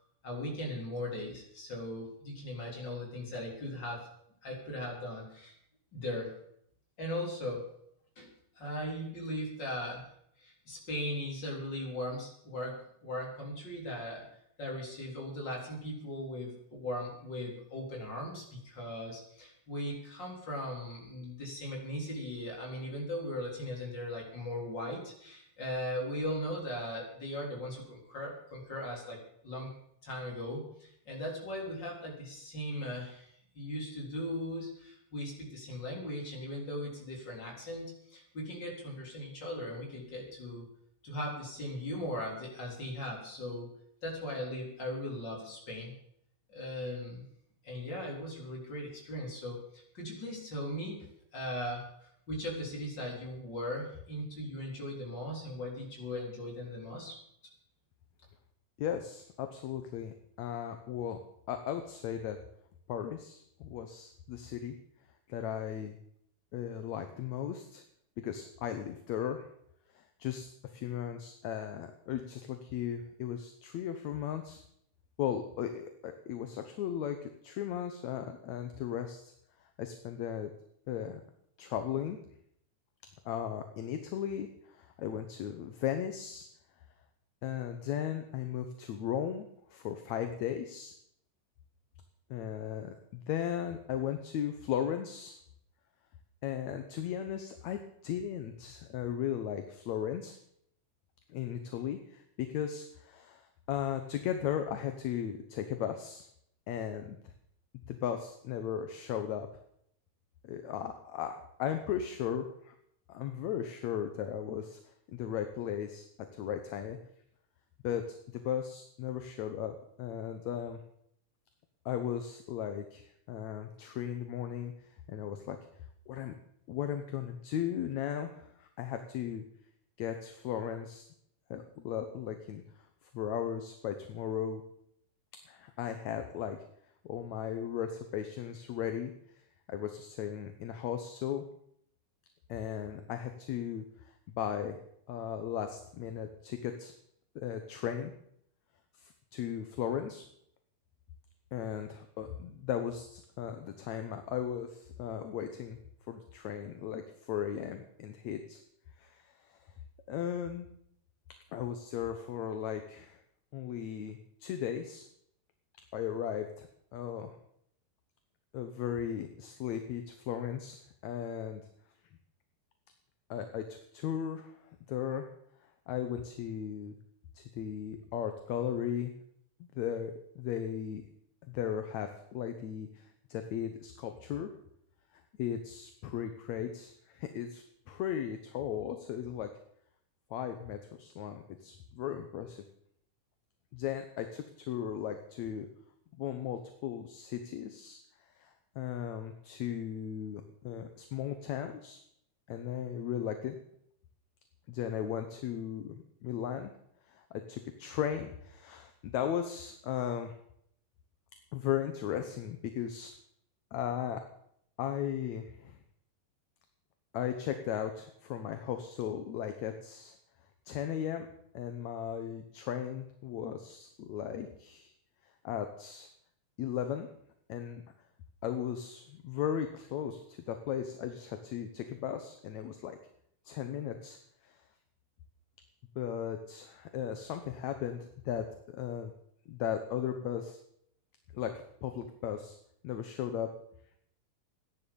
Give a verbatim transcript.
a weekend and more days. So you can imagine all the things that I could have I could have done there. And also, I believe that Spain is a really warm warm, warm country that that receive all the Latin people with warm with open arms because we come from the same ethnicity. I mean, even though we're Latinos and they're like more white, uh, we all know that they are the ones who conquer conquer us like long time ago, and that's why we have like the same uh, used to do's. We speak the same language, and even though it's a different accent, we can get to understand each other, and we can get to to have the same humor as they, as they have. So that's why I live. I really love Spain, um, and yeah, it was a really great experience. So could you please tell me uh, which of the cities that you were into you enjoyed the most, and why did you enjoy them the most? Yes, absolutely. Uh, well, I, I would say that Paris was the city that I uh, liked the most because I lived there just a few months, uh, or just like you, it was three or four months. Well, uh, uh, it was actually like three months, uh, and the rest I spent that uh, traveling. Uh, in Italy, I went to Venice, uh, then I moved to Rome for five days. Uh, then I went to Florence, and to be honest, I didn't uh, really like Florence in Italy because uh, to get there I had to take a bus, and the bus never showed up. Uh, I, I'm pretty sure, I'm very sure that I was in the right place at the right time, but the bus never showed up, and um, I was like um, three in the morning, and I was like, "What I'm what I'm gonna do now? I have to get to Florence uh, l- like in four hours by tomorrow." I had like all my reservations ready. I was staying in a hostel, and I had to buy a last minute ticket uh, train f- to Florence, and uh, that was uh, the time I was uh, waiting for the train, like four a m in the heat. And I was there for like only two days. I arrived uh, uh, very sleepy to Florence, and I, I took a tour there. I went to to the art gallery. The they there have like the David sculpture. It's pretty great. It's pretty tall, so it's like five meters long. It's very impressive. Then I took tour like to mul- multiple cities, um, to uh, small towns, and I really liked it. Then I went to Milan. I took a train. That was um, very interesting because uh, I I checked out from my hostel like at ten a m and my train was like at eleven, and I was very close to that place. I just had to take a bus and it was like ten minutes. But uh, something happened that uh, that other bus, like public bus, never showed up,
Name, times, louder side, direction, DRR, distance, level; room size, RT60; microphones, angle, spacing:
voice 1, 0.2-4.1 4.4-5.5 5.9-6.3 7.0-7.6 8.2-10.0 10.4-14.3 14.6-29.7 30.0-40.7 41.0-43.7 44.0-45.9 46.5-47.2 47.6-57.2, left 1 dB, 35° left, -1 dB, 4.4 m, -38 dB
voice 2, 58.8-61.2 61.5-62.4 62.9-64.8 65.3-66.0 66.5-67.8 68.2-69.5 69.9-74.6 75.2-79.3 79.8-80.5 80.9-81.2 81.6-82.2 83.3-86.5 87.4-91.0 92.3-95.4 96.4-100.4 101.3-106.3 106.7-107.2 107.9-109.5 110.4-112.7 113.1-114.8 115.1-116.1 116.3-117.0 117.8-120.8 121.9-124.7 125.1-125.6 126.1-126.4 126.7-129.4 130.0-131.0 131.5-132.6 133.1-134.6 135.5-136.6 137.0-139.1 139.7-141.4 142.5-144.8 145.1-147.0 147.4-148.1 149.0-150.2 151.5-155.8 156.1-158.6 159.0-159.6 160.1-160.7 161.5-163.2 163.5-165.1 165.9-167.3 168.5-171.6 173.3-174.6 174.9-175.3 175.9-177.0 177.4-179.1 179.7-181.0 181.5-184.5 185.4-189.5 190.3-192.6 193.7-195.7 196.2-198.0 198.4-202.0 202.5-203.6 204.7-206.7 207.1-210.3 211.5-213.1 213.7-214.2 214.8-215.8 217.1-220.2 220.7-221.3 221.5-224.9 225.4-226.1 226.6-227.1 227.5-227.8 228.4-233.0 233.5-234.2 234.4-234.6 236.0-238.5 238.7-239.1 239.5-240.6 241.3-242.6 242.8-243.5, left 9 dB, 70° left, 7 dB, 2.1 m, -36 dB
14.5 x 10.5 x 7.0 m, 0.71 s
omnidirectional pair, 3.7 m